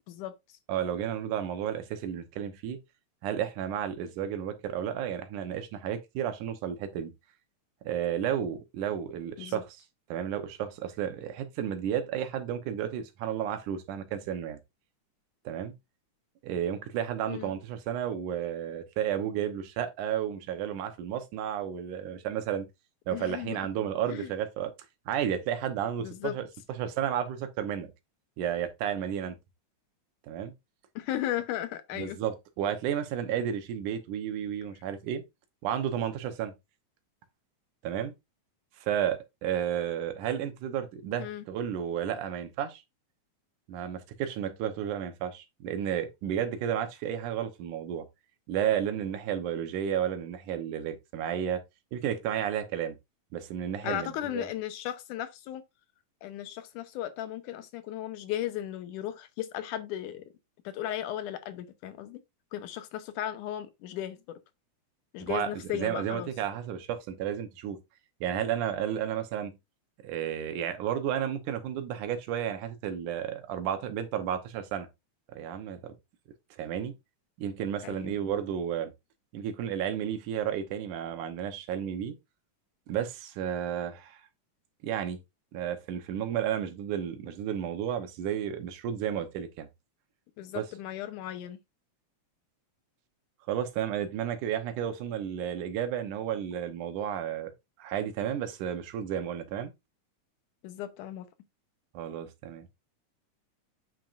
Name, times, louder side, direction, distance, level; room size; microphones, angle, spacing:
voice 1, 0.1-0.6 9.4-9.6 17.3-17.5 23.1-23.6 24.1-24.3 26.0-26.4 31.0-32.2 41.2-41.4 53.8-55.6 56.2-60.3 60.6-62.2 62.5-64.4 65.1-66.3 77.8-78.2 90.4-91.6 100.6-101.3, left 12 dB, 90° left, 2.4 m, -36 dB
voice 2, 0.7-2.8 3.2-7.1 7.8-9.7 10.1-14.6 15.5-15.7 16.4-22.7 23.1-24.7 25.1-26.5 26.8-27.9 28.4-29.4 30.3-30.5 31.9-35.2 35.6-36.5 37.8-38.1 38.8-42.8 43.7-48.1 48.5-51.6 51.9-53.0 53.3-54.5 65.3-65.5 65.7-67.8 68.2-69.5 70.0-74.9 75.3-75.9 76.6-76.9 77.4-78.9 79.3-82.1 82.9-84.2 84.8-85.2 85.5-89.7 90.5-90.6 93.5-97.5 97.8-99.7 101.9-102.7, right 9 dB, 85° right, 2.5 m, -32 dB
8.5 x 6.0 x 2.5 m
omnidirectional pair, 3.5 m